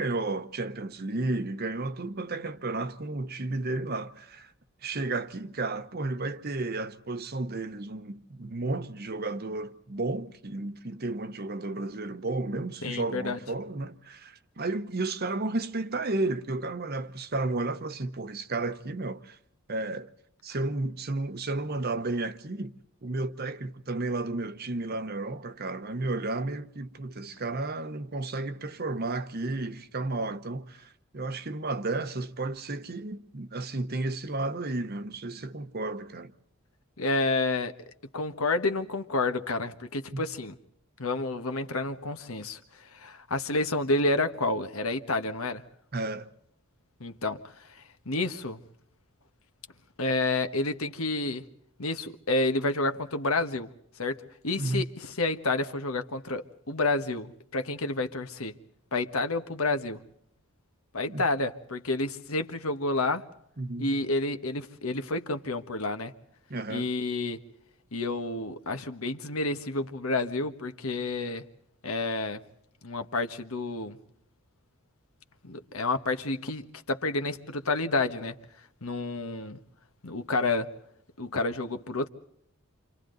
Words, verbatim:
Ganhou Champions League, ganhou tudo quanto é campeonato com o time dele lá. Chega aqui, cara, pô, ele vai ter à disposição deles um monte de jogador bom, que, que tem um monte de jogador brasileiro bom, mesmo que Sim, jogam lá verdade. fora, né? Aí, e os caras vão respeitar ele, porque o cara vai olhar, os caras vão olhar e falar assim, pô, esse cara aqui, meu, é, se eu não, se eu não, se eu não mandar bem aqui, o meu técnico também lá do meu time lá na Europa, cara, vai me olhar meio que, puta, esse cara não consegue performar aqui e fica mal. Então, eu acho que numa dessas pode ser que, assim, tem esse lado aí, meu. Não sei se você concorda, cara. É, eu concordo e não concordo, cara, porque, tipo assim, vamos, vamos entrar num consenso. A seleção dele era qual? Era a Itália, não era? É, Então, nisso, é, ele tem que. Nisso, é, ele vai jogar contra o Brasil, certo? E se, uhum. se a Itália for jogar contra o Brasil, pra quem que ele vai torcer? Pra Itália ou pro Brasil? Pra Itália, porque ele sempre jogou lá Uhum. e ele, ele, ele foi campeão por lá, né? Aham. E, e eu acho bem desmerecível pro Brasil, porque é uma parte do. É uma parte que, que tá perdendo a espiritualidade, né? Num, o cara, o cara jogou por outro.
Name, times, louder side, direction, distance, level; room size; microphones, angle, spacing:
voice 1, 0.0-4.5 4.8-19.4 19.7-20.1 20.4-22.7 23.0-36.3 40.1-40.2 45.9-46.3 54.6-54.9 61.1-61.2 63.6-63.9 66.5-66.9, right 2 dB, 45° right, 1.0 m, -32 dB
voice 2, 12.8-13.4 37.0-37.7 38.1-40.6 41.0-45.6 47.0-48.6 50.0-51.4 51.8-53.7 54.0-58.5 58.9-60.0 60.9-63.2 63.8-66.1 66.7-67.4 67.9-71.4 71.8-72.4 72.8-74.0 75.4-78.3 78.8-79.6 80.0-80.7 81.2-82.1, left 2 dB, 80° left, 1.5 m, -30 dB
29.0 x 26.5 x 4.0 m
head